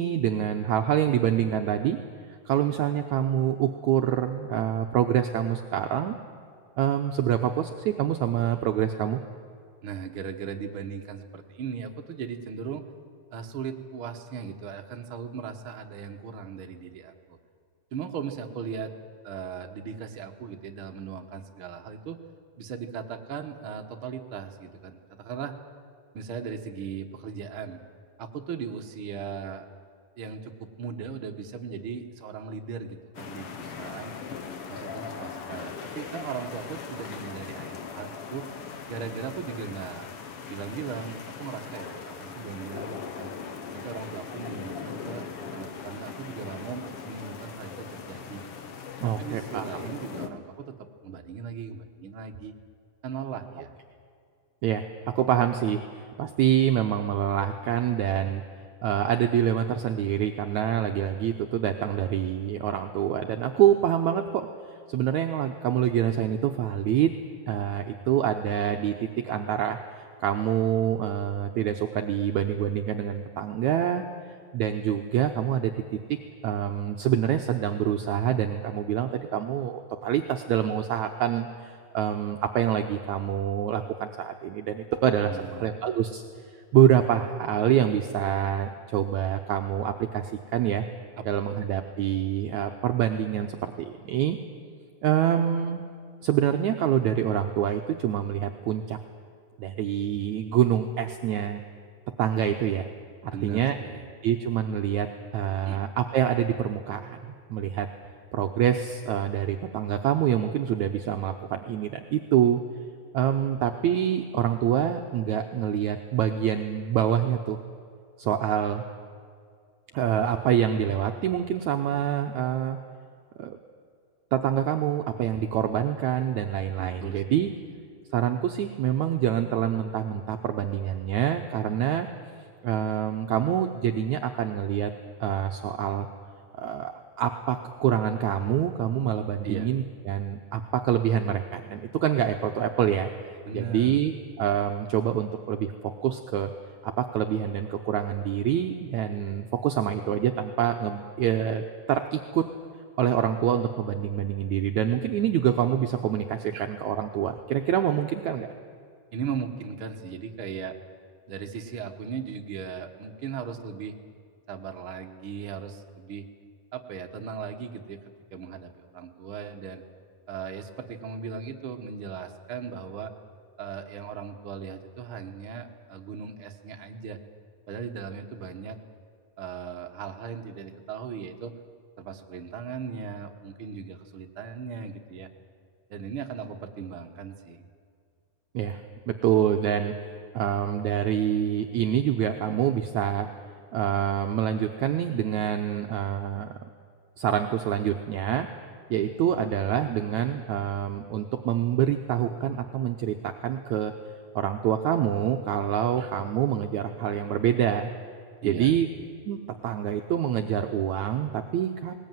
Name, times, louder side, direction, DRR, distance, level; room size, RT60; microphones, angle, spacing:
voice 1, 0.0-2.0 2.5-6.2 6.8-9.2 49.0-49.9 54.6-54.9 55.2-58.4 58.8-64.5 64.9-67.2 67.5-74.0 74.5-75.7 76.4-85.3 85.6-86.2 86.7-90.8 91.3-93.6 93.9-94.4 95.0-95.8 96.2-99.0 99.6-101.6 102.2-102.9 103.2-103.8 104.2-107.9 108.3-112.6 113.1-117.6 118.2-118.8 119.9-122.8 123.4-123.6 124.3-127.5 128.1-132.1 132.6-134.9 135.2-136.1 136.6-136.9 137.2-143.1 143.5-145.7 146.0-146.5 146.8-152.4 153.0-158.5 188.5-193.3 193.7-196.5 197.2-198.5 198.9-203.9 204.4-207.9 208.4-208.9 209.3-211.9, right 10 dB, 75° right, 5 dB, 1.7 m, -26 dB
voice 2, 9.8-12.9 13.3-17.4 17.9-18.9 19.2-22.2 22.6-25.6 26.1-27.8 28.2-29.7 30.2-34.2 34.7-38.6 38.9-40.1 40.5-43.3 43.7-48.5 49.2-52.5 53.0-53.7 85.2-85.7 91.2-91.6 103.3-104.1 105.6-105.9 126.8-127.2 139.4-139.7 143.4-144.0 156.5-156.6 159.1-160.7 161.3-163.9 164.5-166.2 166.7-169.8 170.3-173.1 173.6-177.2 177.7-178.8 179.4-181.5 182.0-185.3 185.9-187.6 206.0-206.1 208.4-208.7, right 6 dB, 60° right, 4 dB, 1.4 m, -37 dB
sound 1, 33.1-50.3, left 6 dB, 60° left, 1.6 m, -39 dB
19.5 x 19.5 x 9.2 m, 2.2 s
omnidirectional pair, 4.2 m